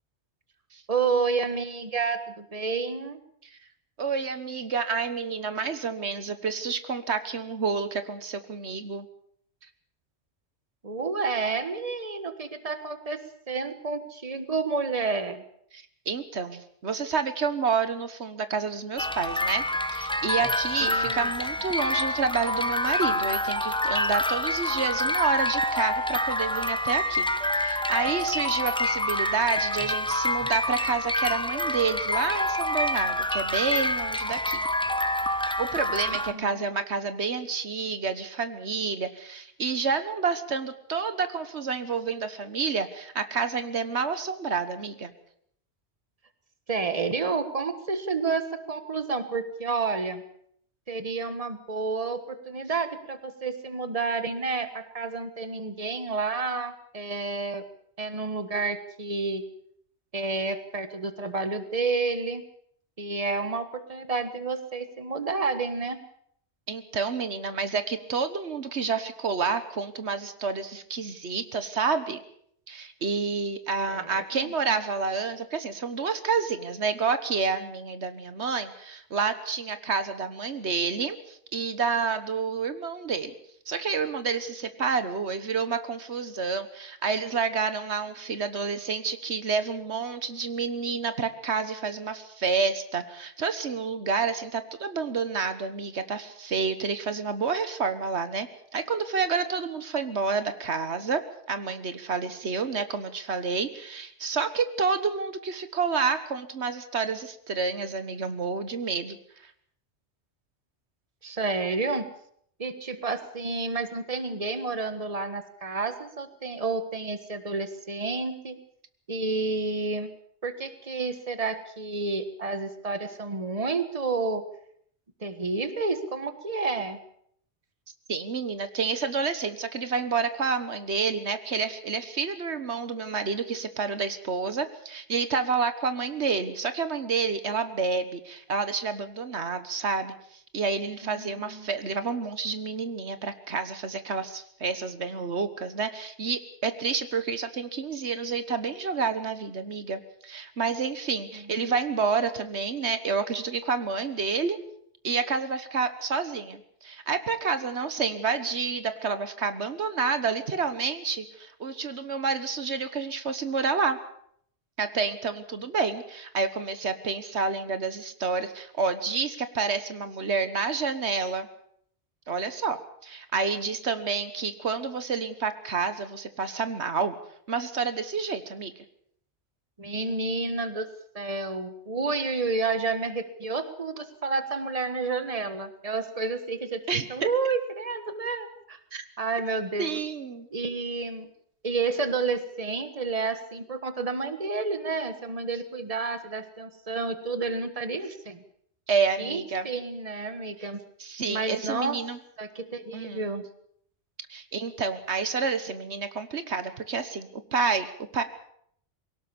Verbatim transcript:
Oi, amiga, tudo bem? Oi, amiga. Ai, menina, mais ou menos. Eu preciso te contar aqui um rolo que aconteceu comigo. Ué, menino, o que que tá acontecendo contigo, mulher? Então, você sabe que eu moro no fundo da casa dos meus pais, né? E aqui fica muito longe do trabalho do meu marido. Ele tem que andar todos os dias uma hora de carro para poder vir até aqui. Aí surgiu a possibilidade de a gente se mudar para a casa que era a mãe dele, lá em São Bernardo, que é bem longe daqui. O problema é que a casa é uma casa bem antiga, de família, e já não bastando toda a confusão envolvendo a família, a casa ainda é mal assombrada, amiga. Sério? Como que você chegou a essa conclusão? Porque, olha, seria uma boa oportunidade para vocês se mudarem, né? A casa não tem ninguém lá, é, é num lugar que é perto do trabalho dele, e é uma oportunidade de vocês se mudarem, né? Então, menina, mas é que todo mundo que já ficou lá conta umas histórias esquisitas, sabe? E a, a quem morava lá antes, porque assim, são duas casinhas, né? Igual aqui é a minha e da minha mãe, lá tinha a casa da mãe dele e da do irmão dele. Só que aí o irmão dele se separou, aí virou uma confusão. Aí eles largaram lá um filho adolescente que leva um monte de menina pra casa e faz uma festa. Então assim, o lugar assim tá tudo abandonado, amiga, tá feio, teria que fazer uma boa reforma lá, né? Aí quando foi agora todo mundo foi embora da casa. A mãe dele faleceu, né, como eu te falei. Só que todo mundo que ficou lá conta umas histórias estranhas, amiga, eu morro de medo. Sério? E tipo assim, mas não tem ninguém morando lá nas casas ou tem, ou tem esse adolescente? E por que que será que as histórias são muito terríveis? Como que é? Sim, menina, tem esse adolescente, só que ele vai embora com a mãe dele, né? Porque ele é, ele é filho do irmão do meu marido que separou da esposa, e ele tava lá com a mãe dele. Só que a mãe dele, ela bebe, ela deixa ele abandonado, sabe? E aí ele fazia uma festa, levava um monte de menininha pra casa, fazia aquelas festas bem loucas, né? E é triste porque ele só tem quinze anos, ele tá bem jogado na vida, amiga. Mas enfim, ele vai embora também, né? Eu acredito que com a mãe dele, e a casa vai ficar sozinha. Aí, pra casa não ser invadida, porque ela vai ficar abandonada, literalmente, o tio do meu marido sugeriu que a gente fosse morar lá. Até então, tudo bem. Aí eu comecei a pensar, lembrar das histórias. Ó, diz que aparece uma mulher na janela. Olha só. Aí diz também que quando você limpa a casa, você passa mal. Uma história desse jeito, amiga. Menina do céu. Ui, ui, ui, ó, já me arrepiou tudo se falar dessa mulher na janela. Aquelas coisas assim que a gente fica, ui, credo, né? Ai, meu Deus. Sim. E, e esse adolescente, ele é assim por conta da mãe dele, né? Se a mãe dele cuidasse, desse atenção e tudo, ele não estaria assim. É, amiga. Enfim, né, amiga? Sim, Mas, esse menino. nossa, que Hum. terrível. Então, a história desse menino é complicada, porque assim, o pai, o pai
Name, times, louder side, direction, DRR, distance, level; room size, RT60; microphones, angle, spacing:
voice 1, 0.9-3.2 10.8-15.4 20.8-21.3 36.1-36.6 46.7-50.2 50.9-57.6 58.0-59.4 60.1-62.4 63.0-66.0 73.9-74.5 111.2-112.1 112.6-118.6 119.1-120.1 120.4-124.5 125.2-127.0 141.0-141.7 151.3-151.4 179.8-180.9 181.1-186.8 187.1-188.8 189.2-190.0 190.5-191.3 191.6-198.4 199.2-200.8 201.3-202.0 202.4-203.4, right 4 dB, 35° right, 10 dB, 1.6 m, -30 dB
voice 2, 4.0-9.1 15.7-27.3 27.6-34.6 35.6-45.1 66.7-72.2 72.7-83.3 83.7-101.2 101.5-109.2 128.1-154.6 155.0-164.0 164.8-171.5 172.3-177.2 177.5-178.8 186.9-187.3 188.9-189.0 189.8-190.5 198.9-199.7 200.6-200.7 201.0-202.2 202.9-203.4 204.3-208.2, right 5 dB, 80° right, 11 dB, 1.6 m, -29 dB
sound 1, 19.0-36.3, left 1 dB, 5° left, 0.9 m, -27 dB
22.0 x 18.0 x 7.0 m, 0.67 s
omnidirectional pair, 1.1 m